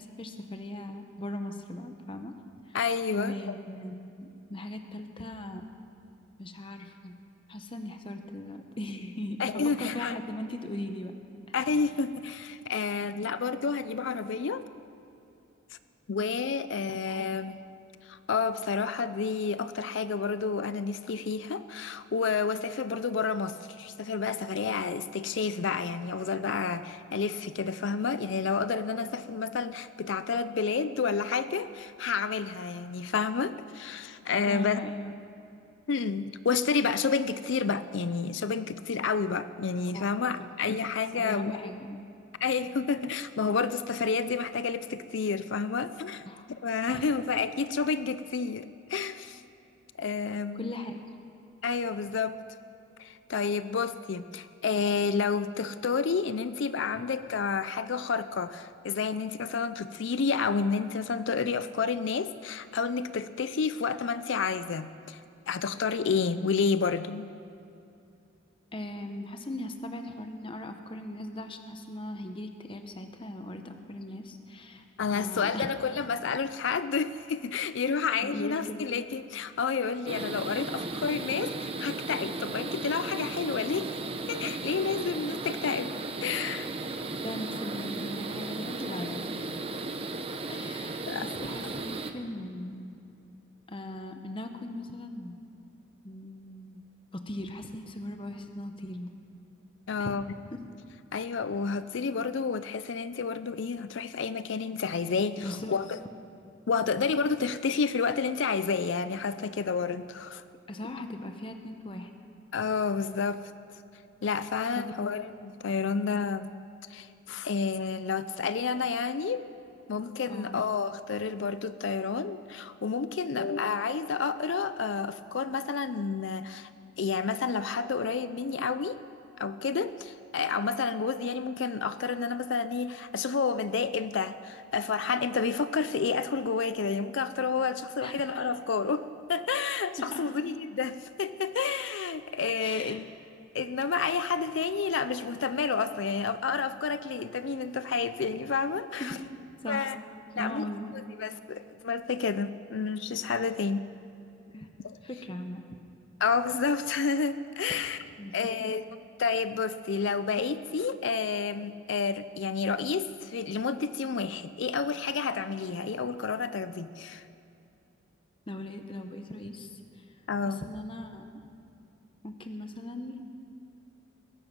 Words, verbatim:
أسافر سفرية برا مصر بقى، فاهمة؟ ايوه. والحاجة التالتة مش عارفة، حاسة اني احترت دلوقتي افكر فيها لحد ما انتي تقولي لي بقى. ايوه. آه لا، برضو هجيب عربية. و اه آه، بصراحة دي اكتر حاجة برضو انا نفسي فيها. و- واسافر برضو برا مصر، اسافر بقى سفرية استكشاف بقى، يعني افضل بقى الف كده، فاهمة؟ يعني لو اقدر ان انا اسافر مثلا بتاع ثلاث بلاد ولا حاجة هعملها، يعني فاهمة؟ آه بس. ايوه ايوه. مم. واشتري بقى شوبينج كتير بقى، يعني شوبينج كتير قوي بقى، يعني صح، فاهمة؟ اي اللبس ده حاجة. اهم حاجة. ايوه. ما هو برضو السفريات دي محتاجة لبس كتير، فاهمة؟ ف... فاكيد شوبينج كتير. كل أم... حاجة. ايوه بالظبط. طيب بصي، آه لو تختاري ان انت يبقى عندك آه حاجة خارقة، زي ان انت مثلا تطيري، او ان انت مثلا تقري افكار الناس، او انك تختفي في وقت ما انت عايزة، هتختاري ايه وليه برضو؟ أم، حاسة اني هستبعد حوار اني اقرا افكار الناس ده، عشان حاسة ان انا هيجيلي اكتئاب ساعتها لو قريت افكار الناس. ف انا السؤال ده انا كل ما اساله لحد يروح عايل لي بيقول نفس كده. الاجابه. اه، يقول لي انا لو قريت افكار الناس هكتئب. طب ما يمكن تلاقوا حاجه حلوه، ليه؟ ليه لازم الناس تكتئب؟ لا بس ال- الحيوانات العادية، اصل حاسة ممكن آه ان انا اكون مثلا مم، بطير. حاسة نفسي اجرب اوي احساس ان انا اطير ده. اه. ايوه، وهتطيري برضو وتحسي ان انت برضو ايه، هتروحي في اي مكان انت عايزاه. بالظبط. وهت... وهتقدري برضو تختفي في الوقت اللي انت عايزاه، يعني حاسه كده برضو. صراحة هتبقى فيها اتنين في واحد. اه بالظبط. لا فعلا حوار الطيران ده. إيه لو تسأليني انا يعني، ممكن اه اه اختار برضو الطيران. وممكن ابقى عايزة اقرا آه، افكار مثلا. يعني مثلا لو حد قريب مني قوي او كده، آه، او مثلا جوزي، يعني ممكن اختار ان انا مثلا ايه، اشوفه هو متضايق امتى، آه، فرحان امتى، بيفكر في ايه، ادخل جواه كده، يعني ممكن اختاره هو الشخص الوحيد اللي اقرا افكاره. شخص وجودي جدا. آه، انما اي حد تاني لا، مش مهتمه له اصلا، يعني اقرا افكارك ليه؟ انت مين؟ انت في حياتي، يعني فاهمه؟ ف... صح صح، لا فاهمة ممكن قصدك. جوزي بس. بس كده، مش مش حد تاني. فكرة عامة. اه بالظبط. آه، طيب بصي، لو بقيتي آم، آه، يعني رئيس في لمدة يوم واحد، ايه اول حاجة هتعمليها؟ ايه اول قرار هتاخديه؟ لو لقيت لو بقيت رئيس، حاسة ان اه. انا ممكن مثلا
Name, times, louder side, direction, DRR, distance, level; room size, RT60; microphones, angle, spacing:
voice 1, 0.0-2.4 2.7-2.8 3.2-5.7 6.4-7.2 7.5-11.2 11.7-11.8 16.9-17.4 34.5-35.1 39.9-40.1 40.4-40.5 41.2-42.0 46.3-46.5 46.9-47.0 50.5-51.1 68.7-74.8 75.1-75.7 78.2-78.9 87.2-89.3 90.5-91.0 91.4-93.0 93.7-95.4 96.0-96.8 97.1-99.1 100.0-100.1 100.5-100.6 105.4-105.7 110.7-112.1 114.7-114.9 120.3-120.6 138.0-138.1 140.0-140.3 142.6-143.0 149.0-149.3 149.6-149.9 150.3-150.9 154.5-154.7 155.0-155.6 158.2-158.4 168.5-171.3 172.2-173.2, left 1 dB, 25° left, 6 dB, 0.8 m, -39 dB
voice 2, 2.7-3.5 9.4-10.2 11.5-14.6 16.1-17.6 18.1-34.8 35.9-41.7 42.4-46.2 46.6-49.4 50.0-50.7 51.6-52.4 53.0-65.2 65.5-67.3 75.0-84.0 84.3-85.9 86.2-86.7 91.1-91.3 99.9-100.2 101.1-106.0 106.7-110.4 112.5-113.5 114.2-116.5 116.9-119.4 119.9-126.7 127.0-129.0 129.4-143.1 143.5-149.2 149.7-150.0 150.3-150.6 150.9-153.9 154.8-155.0 156.2-158.0 158.3-158.8 159.2-167.2 170.3-170.6, left 5 dB, 65° left, 14 dB, 0.4 m, -30 dB
sound 1, 80.1-92.1, right 2 dB, 30° right, 0.8 m, -35 dB
21.0 x 10.5 x 6.1 m, 2.6 s
head